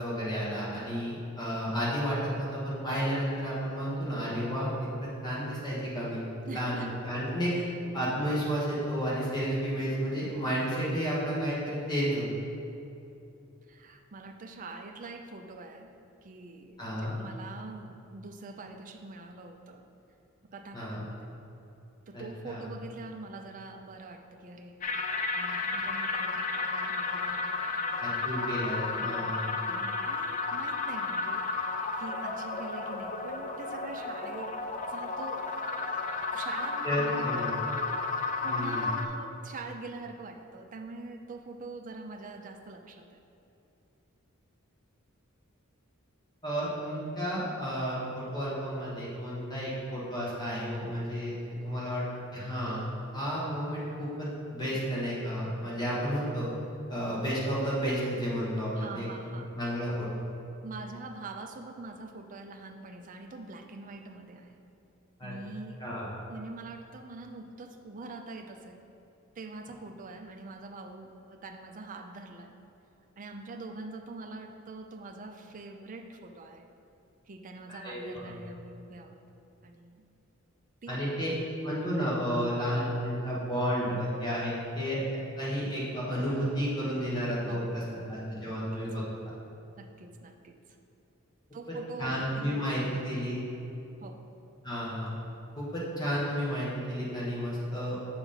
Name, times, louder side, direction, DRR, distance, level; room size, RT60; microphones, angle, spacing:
voice 1, 0.0-4.7 5.0-6.2 6.5-7.5 7.9-12.2 16.8-17.1 20.7-21.0 22.1-22.6 28.0-29.5 36.8-37.5 38.5-38.9 46.4-51.4 51.6-52.0 52.3-52.8 53.1-56.5 56.9-59.1 59.3-60.1 65.2-65.3 65.8-66.1 77.7-78.3 80.9-81.4 81.6-85.0 85.4-87.8 88.1-89.0 91.7-93.4 94.6-95.1 95.5-98.0, equal, 20° left, -7 dB, 1.3 m, -32 dB
voice 2, 6.5-7.0 7.5-7.7 13.7-15.9 16.2-19.9 20.4-21.3 22.1-24.8 25.2-28.0 28.9-31.4 32.0-34.6 34.9-37.5 38.4-43.2 58.8-59.5 60.6-64.6 65.2-65.8 66.3-68.8 69.4-72.5 73.2-76.7 77.3-79.2 79.6-80.0 80.8-81.0 84.7-84.8 87.4-88.1 88.7-88.8 89.8-90.6 91.5-92.5 92.8-93.1 93.4-93.6 94.0-94.2, right 3 dB, 40° right, 6 dB, 0.4 m, -44 dB
sound 1, 24.8-39.1, left 4 dB, 40° left, 0.4 m, -32 dB
7.0 x 3.5 x 5.6 m, 2.8 s
head